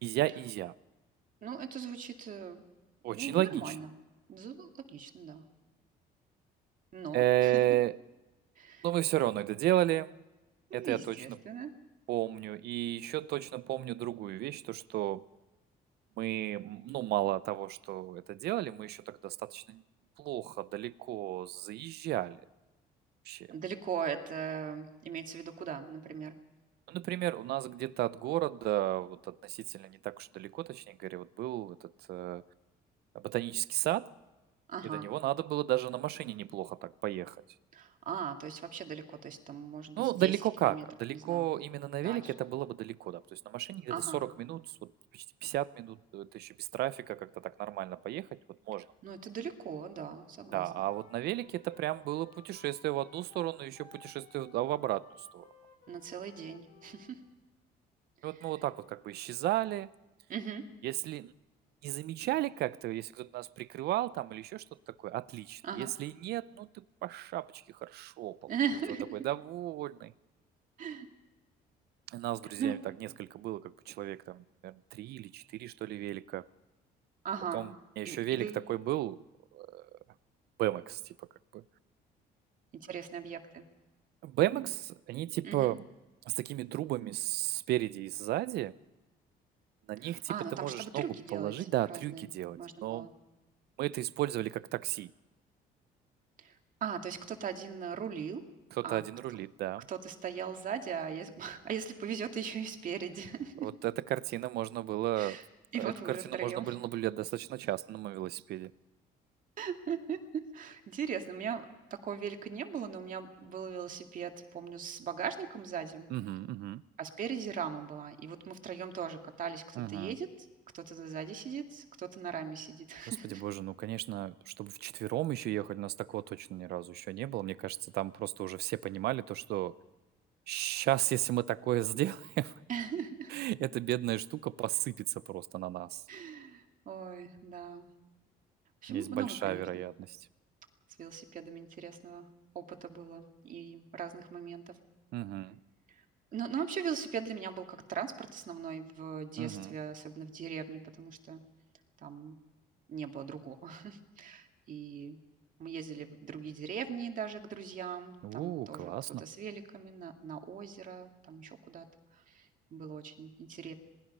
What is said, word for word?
Изя-изя. Ну, это звучит, э, Очень ну, логично. нормально. Зу логично, да. Но Э, но мы всё равно это делали. Ну, Это я точно естественно. помню. И еще точно помню другую вещь, то что мы, м, ну, мало того, что это делали, мы еще так достаточно плохо, далеко заезжали вообще. Далеко- это имеется в виду куда, например? Ну, например, у нас где-то от города, вот относительно не так уж и далеко, точнее говоря, вот был этот, э, ботанический сад, и до Ага. него надо было даже на машине неплохо так поехать. А, то есть вообще далеко, то есть там, может Ну, быть, далеко десять как? километров, не знаю, Далеко именно на велике дальше. это было бы далеко, да. То есть на машине где-то сорок Ага. минут, вот почти пятьдесят минут, это еще без трафика как-то так нормально поехать, вот можно. Ну, это далеко, да, Да, согласна. а вот на велике это прям было путешествие в одну сторону, еще путешествие в в обратную сторону. На целый день. И вот мы вот так вот как бы исчезали. Мгм. Если не замечали как-то, если кто-то нас прикрывал там или еще что-то такое- отлично. Ага. Если нет, ну ты по шапочке хорошо получил, такой довольный. И нас с друзьями Ну так несколько было, как бы человек там, наверно, три или четыре, что ли, велика. Потом Ага. у меня И еще и велик вы такой был, э, BMX, типа как бы. Интересные объекты. BMX, они типа Мгм. с такими трубами спереди и сзади. На них А, типа ну ты там, можешь чтобы ногу трюки положить, делать да, трюки разные делать, можно было. но мы это использовали как такси. А, то есть кто-то один рулил, Кто-то а один кто рулит, да. кто-то стоял сзади, а ес а если повезет, еще и спереди. Вот эта картина можно было И вот эту вы картину можно втроем. было наблюдать достаточно часто на моем велосипеде. Интересно, у меня такого велика не было, но у меня был велосипед, помню, с багажником сзади, Мгм, мгм. а спереди рама была. И вот мы втроем тоже катались: кто-то Мгм. едет, кто-то сзади сидит, кто-то на раме сидит. Господи боже, ну, конечно, чтобы вчетвером еще ехать, у нас такого точно ни разу еще не было. Мне кажется, там просто уже все понимали то, что щас, если мы такое сделаем, эта бедная штука посыпется просто на нас. Ой, да. В общем, Есть много, большая конечно, вероятность. с велосипедами интересного опыта было и разных моментов. Мгм. Ну ну, вообще велосипед для меня был как транспорт основной в Мгм. детстве, особенно в деревне, потому что там не было другого. И мы ездили в другие деревни даже к друзьям, там У, тоже кто-то классно. с великами на на озеро, там еще куда-то. Было очень интере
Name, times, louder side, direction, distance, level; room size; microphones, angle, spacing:
voice 1, 0.0-0.7 3.0-3.7 7.1-8.0 8.8-10.1 10.7-11.2 12.1-15.3 16.2-19.8 20.2-22.4 23.3-23.5 26.9-31.8 32.1-32.4 33.1-34.1 34.9-37.4 40.0-48.4 48.7-48.9 50.5-55.1 55.3-55.4 58.2-59.9 60.8-61.3 61.8-64.6 65.0-66.7 67.0-68.5 69.2-70.1 72.1-72.8 73.2-76.5 77.5-77.7 78.0-79.2 79.5-79.9 80.6-81.3 81.5-81.6 84.2-85.8 86.4-88.7 89.9-91.1 91.3-93.1 93.8-95.1 98.7-99.9 103.6-105.4 105.8-108.7 116.1-116.8 119.8-120.1 123.1-129.7 130.5-132.5 133.3-136.0 138.9-140.2 145.1-145.6 149.4-149.7 158.2-159.2, right 15 dB, 70° right, 0.6 m, -34 dB
voice 2, 1.4-2.6 3.1-3.9 4.3-5.4 6.9-7.5 8.6-8.9 10.7-11.7 23.5-26.3 34.7-35.1 37.7-40.3 40.6-41.7 42.0-42.3 43.9-44.2 49.0-50.9 55.9-57.2 58.2-58.5 60.3-60.7 65.6-65.9 68.5-69.3 70.8-71.1 72.4-72.8 77.2-77.7 78.0-78.6 82.7-83.6 85.4-85.8 90.0-92.3 92.6-93.1 96.4-98.5 98.8-99.0 99.9-103.7 105.2-105.4 105.7-106.7 109.6-116.1 117.0-120.5 120.7-123.4 132.7-133.3 136.1-137.9 138.8-139.9 141.0-142.3 142.5-144.8 146.3-151.4 152.0-152.4 152.9-155.2 155.6-161.9 162.1-163.7, right 7 dB, 50° right, 2.1 m, -39 dB
Wind instrument woodwind instrument, 50.4-57.1, left 5 dB, 70° left, 4.3 m, -59 dB
27.0 x 19.5 x 5.5 m
cardioid pair, 110°, 17 cm